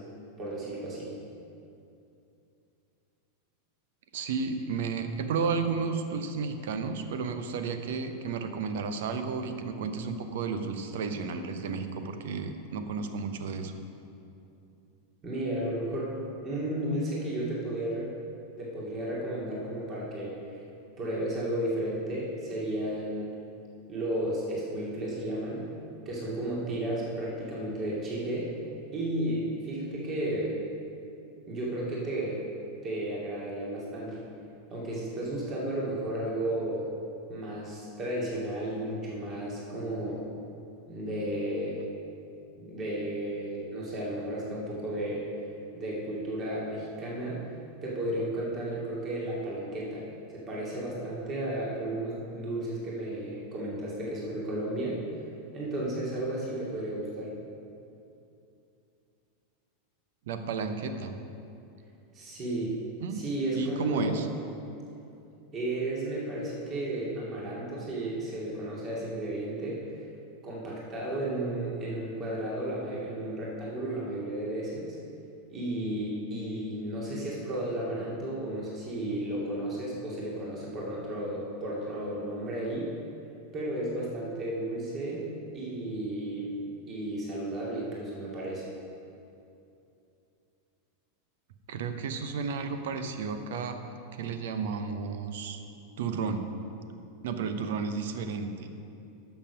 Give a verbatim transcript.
por decirlo así. Sí, me he probado algunos dulces mexicanos, pero me gustaría que, que me recomendaras algo y que me cuentes un poco de los dulces tradicionales de México, porque no conozco mucho de eso. Mira, a lo mejor un dulce que yo te podría, re- te podría recomendar como para que pruebes algo diferente serían los escuincles se llaman, que son como tiras prácticamente de chile. Y fíjate que yo creo que te, te agradarían bastante. Aunque si estás buscando a lo mejor algo más tradicional y mucho más como de, de, no sé, a lo mejor hasta un poco de, de cultura mexicana, te podría encantar, yo creo que la palanqueta. Se parece bastante a algunos dulces que me comentaste que son de Colombia. Entonces, algo así te podría gustar. La palanqueta. Sí, ¿Mm? sí, es ¿Y cómo es? como, es, me parece que amaranto se, se le conoce a ese ingrediente, compactado en un, en un cuadrado, la may- en un rectángulo la mayoría de veces. Y, y no sé si has probado el amaranto o no sé si lo conoces o se le conoce por otro, por otro nombre ahí, pero es bastante dulce y, y saludable incluso me parece. Creo que eso suena a algo parecido acá que le llamamos turrón. No, pero el turrón es diferente.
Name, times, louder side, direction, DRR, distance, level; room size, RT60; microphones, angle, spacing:
voice 1, 0.4-1.1 15.2-16.2 16.4-18.1 18.6-20.6 21.0-23.3 23.9-25.7 26.1-28.5 28.9-30.5 31.5-32.4 32.8-34.2 34.7-36.9 37.3-40.2 40.9-41.8 42.6-45.2 45.7-47.5 47.8-50.0 50.3-55.0 55.5-57.3 62.1-62.7 63.1-64.2 65.5-70.0 70.4-75.0 75.5-82.9 83.5-85.3 85.5-86.5 86.9-88.7, right 1 dB, 30° right, -5 dB, 2.4 m, -33 dB
voice 2, 4.1-13.7 60.3-61.1 63.0-63.2 63.5-64.3 91.7-93.8 94.1-95.6 96.0-96.5 97.2-98.7, right 5 dB, 60° right, 8 dB, 0.8 m, -32 dB
12.5 x 7.1 x 5.1 m, 2.7 s
figure-of-eight pair, 85°, 0 cm